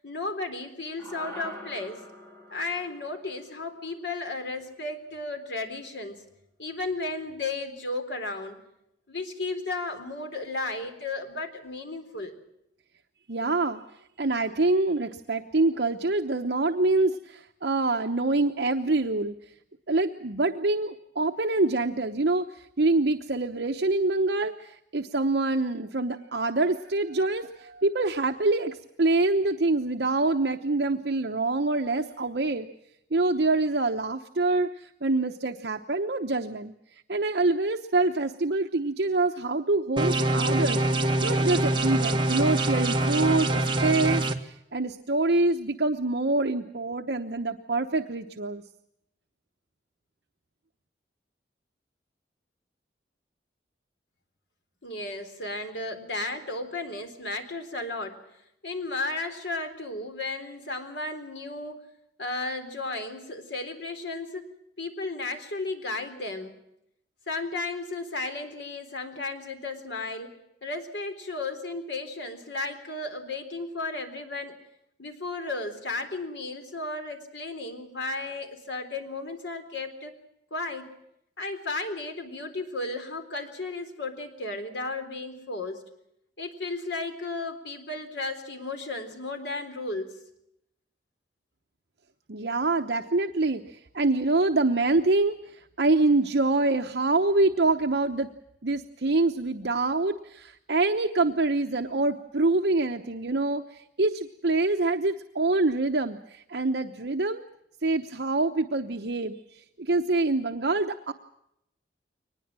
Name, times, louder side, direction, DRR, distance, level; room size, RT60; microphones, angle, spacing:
voice 1, 0.0-2.0 2.5-6.2 6.6-8.6 9.1-12.4 54.8-58.2 58.6-61.8 62.2-64.5 64.8-66.5 67.3-74.6 75.0-80.2 80.5-80.9 81.4-85.8 86.4-90.1, left 2 dB, 70° left, 6 dB, 3.9 m, -34 dB
sound 1, 1.0-5.4, right 1 dB, 15° left, 5.5 m, -46 dB
voice 2, 13.3-13.8 14.2-19.3 19.9-32.7 33.1-48.6 92.3-98.3 98.6-107.4 107.8-111.1, right 2 dB, 60° right, 5 dB, 0.9 m, -26 dB
sound 2, 40.0-44.3, right 2 dB, 25° right, 1.6 m, -25 dB
23.5 x 20.0 x 7.6 m, 0.79 s
head